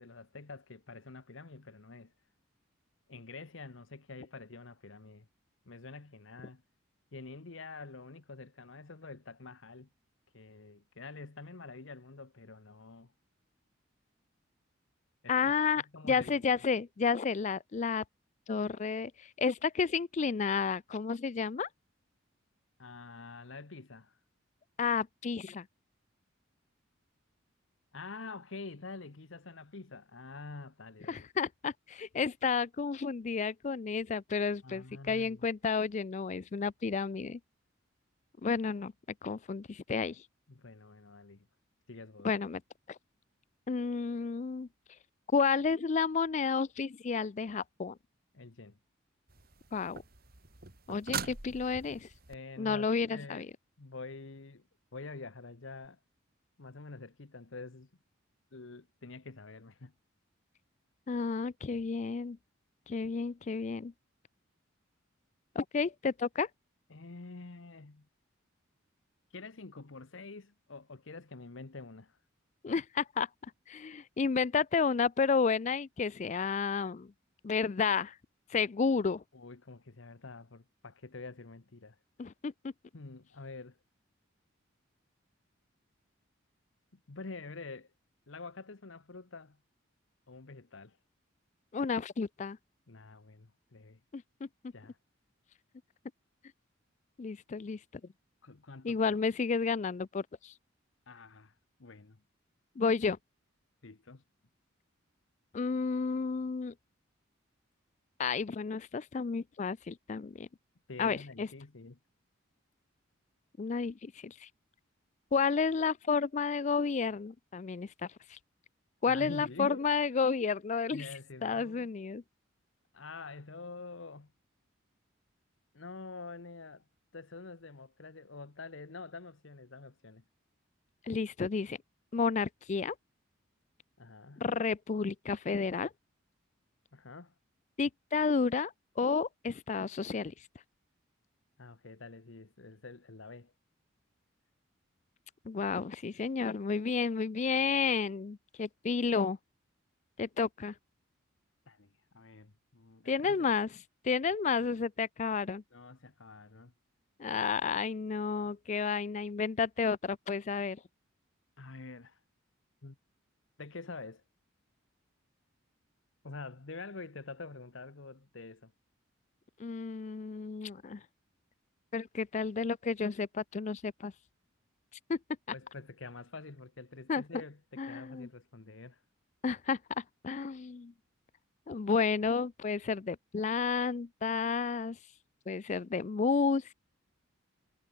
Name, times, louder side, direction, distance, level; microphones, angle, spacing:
voice 1, 0.0-2.1 3.1-5.3 5.7-6.6 7.1-9.9 10.3-13.1 15.2-16.6 22.8-24.2 27.9-31.3 34.6-35.4 40.5-41.5 41.9-42.3 48.3-48.8 52.3-53.5 53.8-54.6 54.9-56.0 56.6-57.9 58.5-59.9 66.9-68.1 69.3-72.2 79.3-82.0 82.9-83.8 87.1-87.9 88.3-89.6 90.3-91.0 92.9-94.0 94.7-95.0 98.4-99.2 101.1-101.5 101.8-102.2 103.8-104.2 110.9-112.0 119.0-119.8 120.9-121.9 122.9-124.3 125.7-126.9 127.1-130.2 134.0-134.4 136.9-137.3 141.6-143.5 151.7-151.9 152.1-153.6 155.7-156.7 161.6-162.2 162.8-163.0 163.6-164.2 166.2-168.7 175.5-179.0, left 3 dB, 70° left, 1.0 m, -47 dB
voice 2, 15.3-18.0 18.5-21.7 24.8-25.7 31.1-37.4 38.4-38.9 39.2-40.2 42.2-42.6 42.9-43.0 43.7-44.7 45.3-48.0 49.7-50.0 50.9-52.1 52.6-53.5 61.1-62.4 62.9-63.9 65.6-66.5 72.6-73.3 73.7-77.1 77.4-78.2 78.5-79.2 82.2-82.7 91.7-92.6 94.1-94.5 97.2-97.8 98.8-100.5 102.8-103.2 105.5-106.7 108.2-110.5 111.0-111.5 113.6-114.5 115.3-118.4 119.0-121.1 121.4-122.2 131.1-131.8 132.1-133.0 134.4-135.9 137.8-140.3 145.5-149.4 150.2-150.7 153.1-153.7 154.0-155.6 157.2-160.8 169.6-171.0 171.9-174.1 175.1-175.2 177.1-177.2 177.8-178.3 179.4-180.9 181.7-185.0 185.5-186.7, left 5 dB, 35° left, 0.3 m, -31 dB
sound 1, 49.3-52.4 55.8-55.9, right 6 dB, 45° right, 2.7 m, -42 dB
head